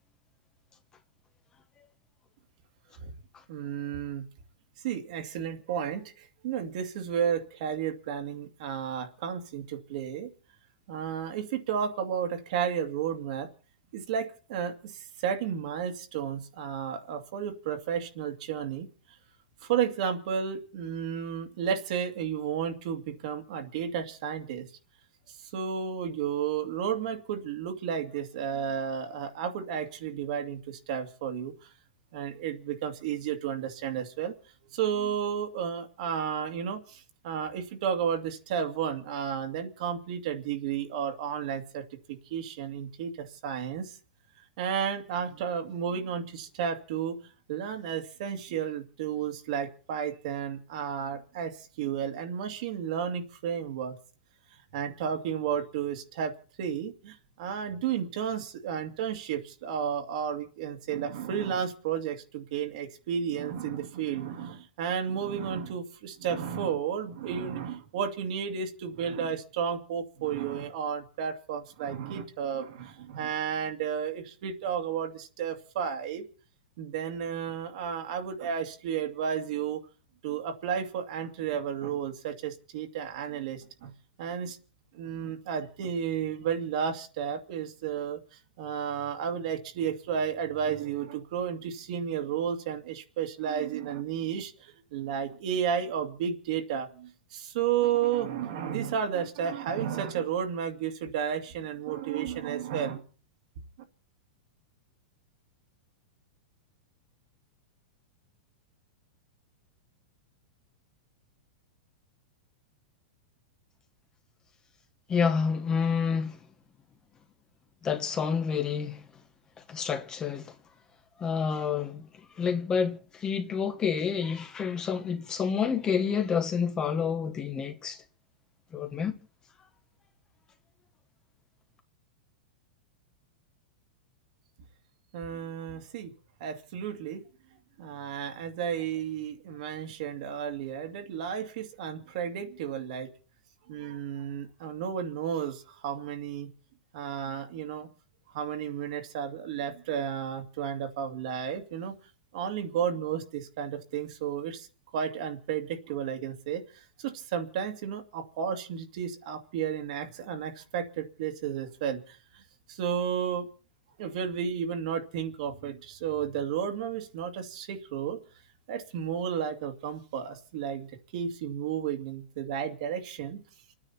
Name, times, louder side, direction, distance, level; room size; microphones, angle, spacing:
voice 1, 3.5-4.2 4.8-10.3 10.9-13.5 13.9-18.9 19.6-24.7 25.4-31.7 32.1-34.3 34.7-44.0 44.6-47.2 47.5-54.0 54.7-56.3 56.6-76.2 76.8-79.8 80.2-83.9 84.2-84.6 84.9-88.2 88.6-103.0 135.1-136.1 136.4-137.2 137.8-143.1 143.7-146.5 146.9-147.9 148.3-152.0 152.3-154.7 154.9-162.4 162.7-163.5 164.0-168.2 168.7-173.4, right 8 dB, 55° right, 2.4 m, -32 dB
voice 2, 115.1-116.4 117.8-119.0 119.7-120.5 121.2-122.1 122.4-128.0 128.7-129.1, left 6 dB, 15° left, 1.2 m, -28 dB
29.0 x 9.9 x 4.3 m
supercardioid pair, 160°, 5 cm